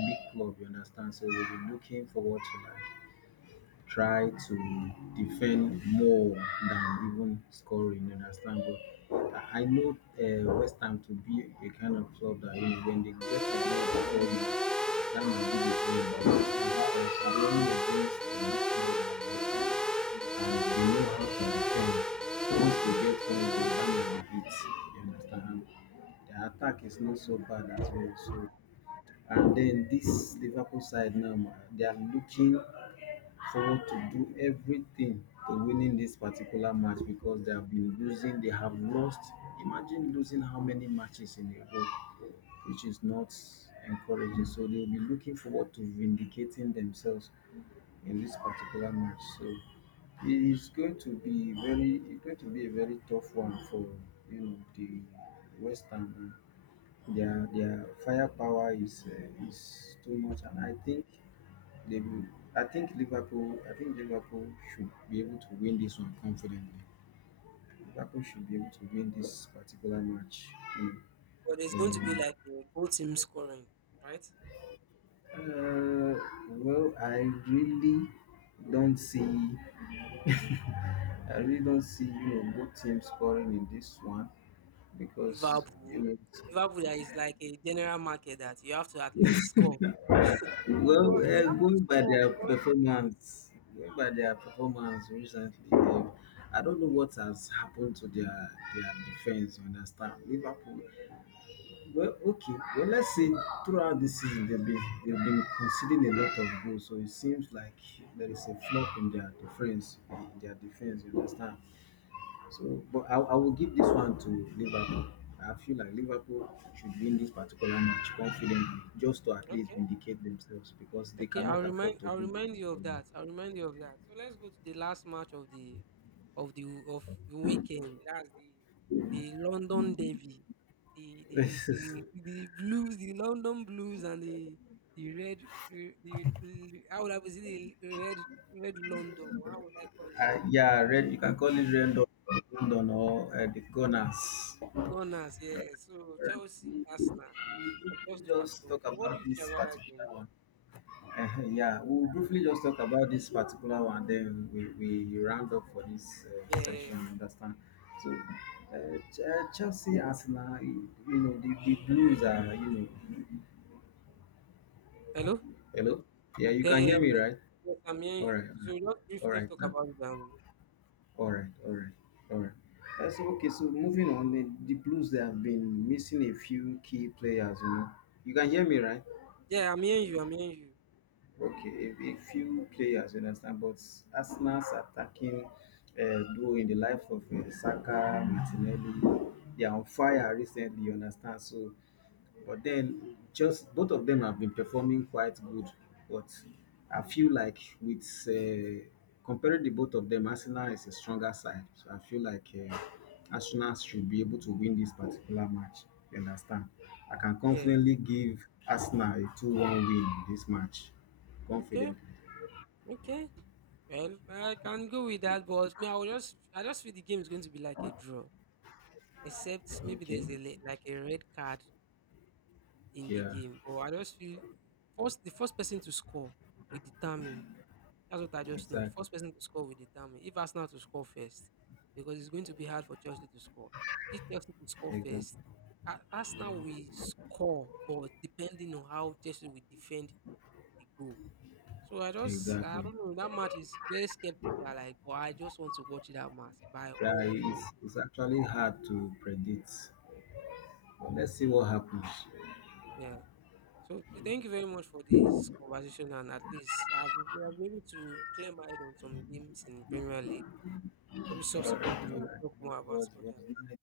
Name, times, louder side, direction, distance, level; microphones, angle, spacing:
voice 1, 0.0-2.9 3.9-7.4 7.7-8.8 9.1-14.5 15.1-18.1 18.4-19.7 20.4-22.0 22.5-25.6 26.3-28.5 28.9-29.0 29.3-39.2 39.6-41.1 41.4-42.0 42.7-43.3 43.9-47.2 48.1-49.6 50.2-53.9 54.3-55.0 55.6-56.3 57.1-59.5 60.1-61.0 61.9-62.3 62.6-64.5 64.8-66.7 68.0-69.3 69.8-70.2 70.6-71.0 71.7-72.2 74.7-74.8 75.3-78.1 78.7-79.6 79.9-84.3 85.0-85.5 85.9-86.2 89.2-93.1 93.8-96.1 96.5-100.9 101.9-107.6 108.2-109.3 109.6-109.8 110.1-110.5 110.8-111.5 112.6-115.1 115.4-116.5 116.8-120.6 120.9-121.0 121.3-122.3 122.8-123.0 127.4-127.7 128.9-129.2 129.7-130.1 131.3-131.9 135.5-135.7 136.2-136.3 138.0-138.3 138.9-139.6 140.2-145.0 145.5-145.6 146.2-146.4 146.6-149.7 150.0-150.3 151.1-156.0 156.3-157.5 158.0-162.9 163.2-163.4 165.7-166.0 166.3-167.4 168.2-168.7 169.2-169.7 171.2-171.9 172.3-172.5 172.9-177.9 178.3-179.0 181.4-183.7 184.1-185.5 186.0-189.3 189.6-191.7 192.5-195.7 196.1-196.2 196.9-197.5 197.8-198.0 198.3-198.8 199.3-200.8 201.1-201.6 201.9-202.9 203.3-205.7 206.1-206.6 207.1-208.4 208.7-210.7 211.5-211.9 215.3-215.4 217.8-217.9 219.8-220.3 223.1-223.4 227.3-227.4 228.7-228.9 233.7-234.2 234.9-235.2 236.4-236.5 237.0-237.1 242.2-242.9 243.3-244.0 244.4-244.6 247.0-247.7 248.0-249.6 250.4-250.6 251.0-252.5 255.1-255.5 256.4-257.4 258.1-258.4 258.7-258.8 259.9-260.4 260.6-260.8 261.1-262.4 262.9-263.3, left 12 dB, 75° left, 0.7 m, -32 dB
sound 1, 13.2-24.2, left 1 dB, ahead, 0.3 m, -33 dB
voice 2, 27.8-28.5 37.0-37.1 60.3-60.4 71.4-73.7 74.0-74.2 85.3-86.0 86.5-89.1 89.6-89.8 90.2-90.3 90.9-91.6 92.0-92.6 119.5-119.8 121.3-125.8 126.4-128.5 129.1-130.4 131.0-134.6 135.0-138.2 138.5-140.2 141.0-141.1 144.9-146.5 146.9-147.3 148.1-148.5 148.9-150.0 152.0-152.1 156.5-157.0 165.1-165.4 166.6-167.2 167.7-170.3 179.5-180.7 207.5-207.7 211.7-211.9 212.9-213.3 213.9-218.3 219.2-221.6 222.9-224.4 225.0-226.3 226.7-227.4 228.1-231.4 232.0-233.7 234.3-234.5 234.8-235.3 235.9-238.1 238.4-240.1 241.0-241.2 241.9-247.6 253.0-253.2 253.9-255.0 255.7-260.4 261.3-263.0 263.3-263.4, right 6 dB, 45° right, 1.2 m, -38 dB
cardioid pair, 50°, 36 cm